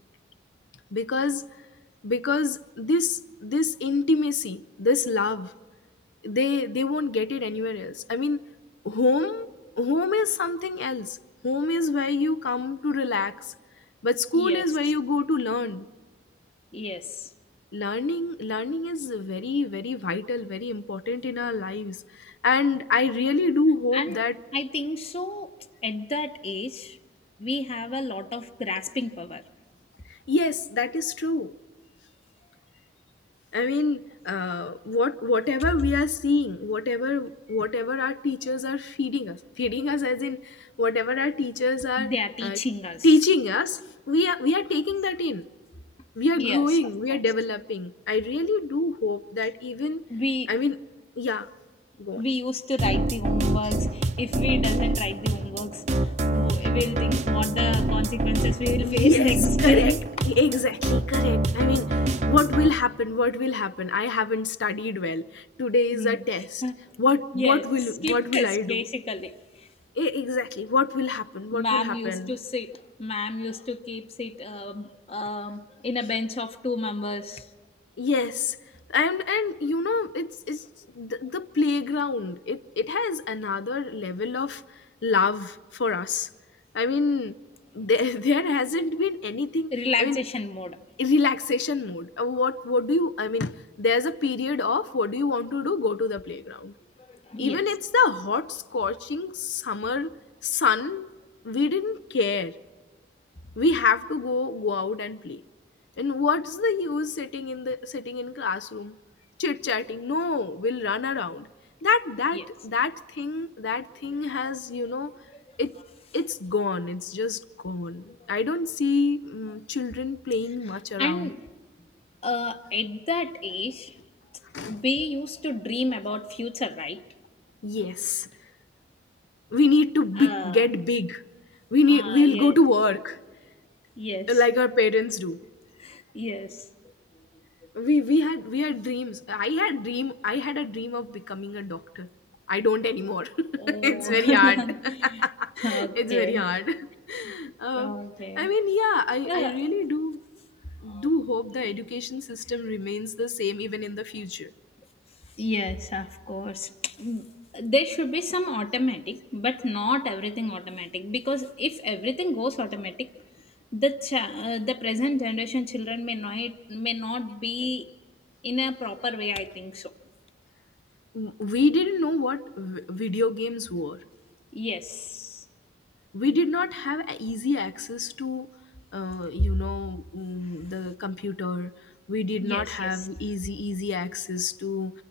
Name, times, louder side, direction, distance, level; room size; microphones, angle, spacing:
voice 1, 0.9-1.4 2.0-5.5 6.2-8.4 8.8-9.5 9.8-11.2 11.4-13.3 14.0-15.9 17.7-24.4 30.1-31.5 33.5-42.1 42.4-42.6 43.0-43.8 44.1-45.4 46.2-50.0 50.5-50.8 51.2-51.5 52.0-52.2 53.6-53.7 58.8-66.6 67.0-68.9 70.0-72.4 78.0-78.6 78.9-80.6 81.0-84.6 85.0-86.3 86.7-87.3 87.7-89.7 90.0-90.2 91.0-96.7 97.4-100.1 100.4-101.1 101.4-102.5 103.6-105.4 106.0-108.9 109.4-111.5 111.8-115.1 115.6-115.7 116.1-121.3 124.5-124.8 127.6-128.3 129.5-131.2 131.7-133.2 134.3-135.4 137.7-142.1 142.5-147.9 148.4-150.2 150.8-154.5 167.6-167.7 171.1-174.0 176.1-178.5 178.9-181.7 182.1-184.9, left 3 dB, 85° left, 0.6 m, -26 dB
voice 2, 16.7-17.3 23.9-24.2 24.5-25.5 25.8-27.0 27.4-29.4 42.0-43.1 46.4-46.6 47.1-47.2 50.1-50.5 52.2-60.0 65.9-66.2 66.6-66.7 67.3-67.6 68.0-69.7 71.5-77.5 89.7-90.8 97.0-97.6 112.3-112.4 118.1-118.3 121.0-121.4 122.2-124.0 124.6-127.0 130.2-130.6 131.9-132.6 134.0-134.4 135.8-136.6 143.6-145.2 145.6-146.5 147.1-147.3 147.7-148.5 149.2-149.6 150.9-151.1 151.6-151.7 155.4-157.2 157.5-163.1 163.7-167.8 168.4-169.9 174.5-175.5 179.4-179.5 180.6-180.7 182.4-183.1, left 2 dB, 35° left, 0.9 m, -29 dB
sound 1, 52.8-62.7, right 1 dB, 40° right, 0.8 m, -25 dB
26.5 x 26.0 x 4.3 m
head